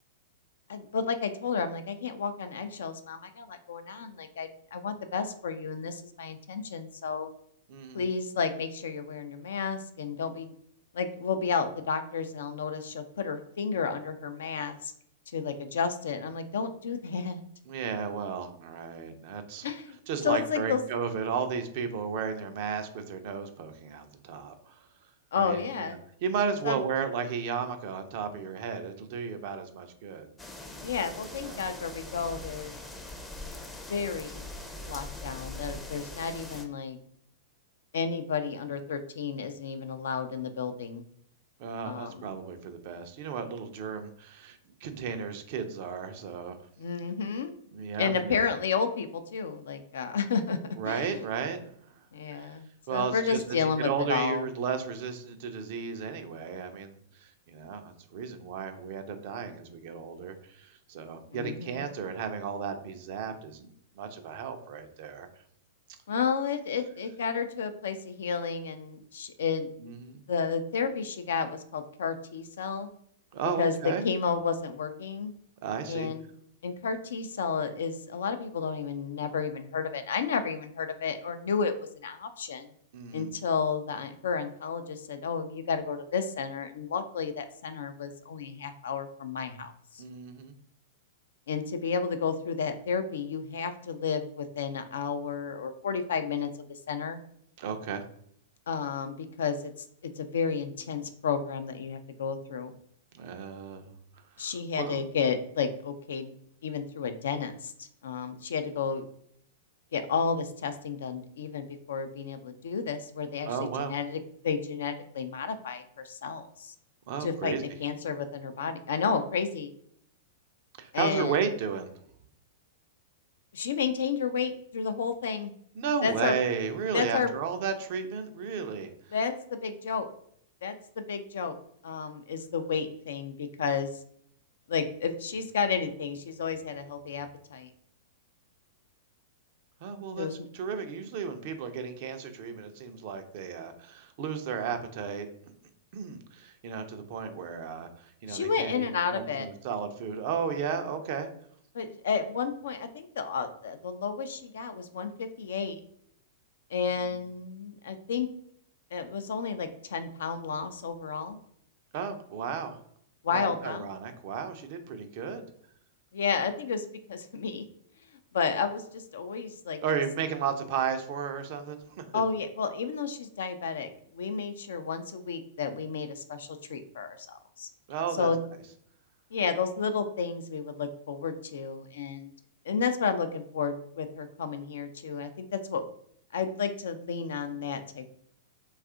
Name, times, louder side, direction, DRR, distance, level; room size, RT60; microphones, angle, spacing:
voice 1, 0.7-7.3 7.9-10.5 10.9-14.9 15.3-17.4 19.6-20.0 20.2-20.8 25.3-26.0 26.6-26.8 30.8-32.8 33.9-34.4 34.8-37.0 37.9-41.0 41.8-42.2 46.8-47.5 48.0-50.6 50.8-51.2 52.1-54.5 61.3-61.9 66.1-69.7 70.3-72.9 73.6-75.3 75.9-76.3 76.6-82.7 83.1-90.0 91.5-96.5 96.9-97.2 98.7-99.7 100.0-102.7 104.4-106.3 106.6-109.1 109.9-114.2 114.4-116.7 117.2-119.7 120.9-121.4 123.5-125.5 126.0-126.3 126.9-127.3 129.1-130.1 130.6-131.6 131.8-133.9 134.7-137.7 140.1-140.5 148.3-149.5 151.7-155.8 156.7-158.3 158.9-161.4 163.2-163.9 166.1-167.6 168.3-169.8 172.1-177.7 178.2-178.4 179.3-182.3 182.7-185.8 186.3-188.1, left 6 dB, 70° left, 9 dB, 0.4 m, -31 dB
voice 2, 7.7-8.1 17.7-19.7 20.1-24.8 25.4-26.0 26.2-30.3 31.3-31.6 41.6-46.6 47.7-48.4 50.7-51.6 52.3-52.5 52.9-63.7 64.0-65.3 69.8-70.2 73.3-74.0 75.6-76.1 82.9-83.3 90.0-90.5 97.6-98.0 103.1-103.9 104.4-104.5 104.8-105.0 113.5-114.0 117.1-117.6 120.8-121.9 125.8-129.2 139.8-140.3 140.5-145.3 145.9-151.3 157.0-157.2 161.9-162.8 163.3-165.5 169.8-172.1 177.9-178.3, right 6 dB, 55° right, 7 dB, 0.5 m, -34 dB
sound 1, 30.4-36.7, left 2 dB, 10° left, 0.5 m, -42 dB
2.7 x 2.4 x 3.6 m, 0.66 s
hypercardioid pair, 105°, 0 cm